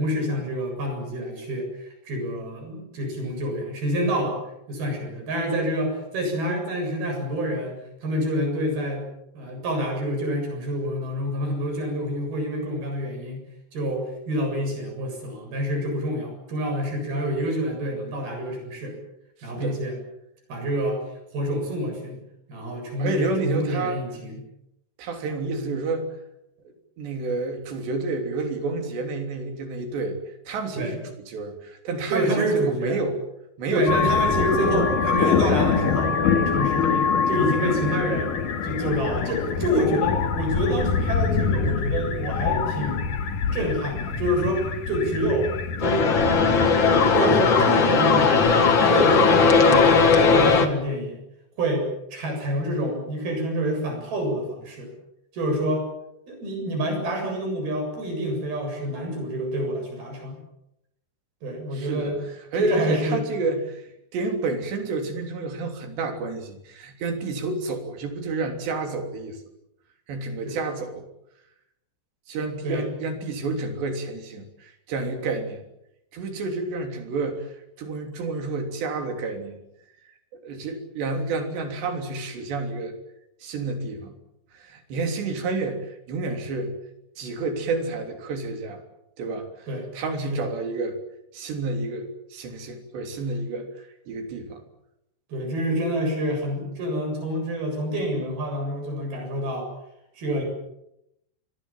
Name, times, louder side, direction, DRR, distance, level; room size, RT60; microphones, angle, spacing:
voice 1, 0.0-4.4 4.7-9.0 9.3-13.4 13.7-18.9 19.4-20.0 20.5-21.0 21.3-22.2 22.5-24.4 30.8-30.9 32.1-33.0 33.7-38.4 38.6-43.1 43.5-45.5 45.8-46.4 46.8-51.2 51.6-54.9 55.3-55.9 56.3-60.4 61.4-62.2 62.5-63.2 70.4-70.6 72.6-72.9 89.7-89.8 90.3-90.5 95.3-99.7 100.2-100.4, equal, 60° right, 4 dB, 9.3 m, -27 dB
voice 2, 19.4-19.8 23.0-24.0 25.0-26.1 27.0-30.2 30.5-33.2 33.6-33.9 61.7-62.1 62.5-69.4 70.1-71.1 72.3-75.6 76.1-79.6 80.3-82.9 83.4-84.2 84.5-86.8 87.2-88.8 89.2-89.7 90.0-91.0 91.3-94.6, right 3 dB, 85° right, 5 dB, 5.5 m, -29 dB
sound 1, 33.9-50.0, left 6 dB, 55° left, 3.2 m, -25 dB
sound 2, 45.8-50.7, left 4 dB, 40° left, 1.9 m, -18 dB
26.5 x 23.0 x 7.5 m, 0.84 s
omnidirectional pair, 4.8 m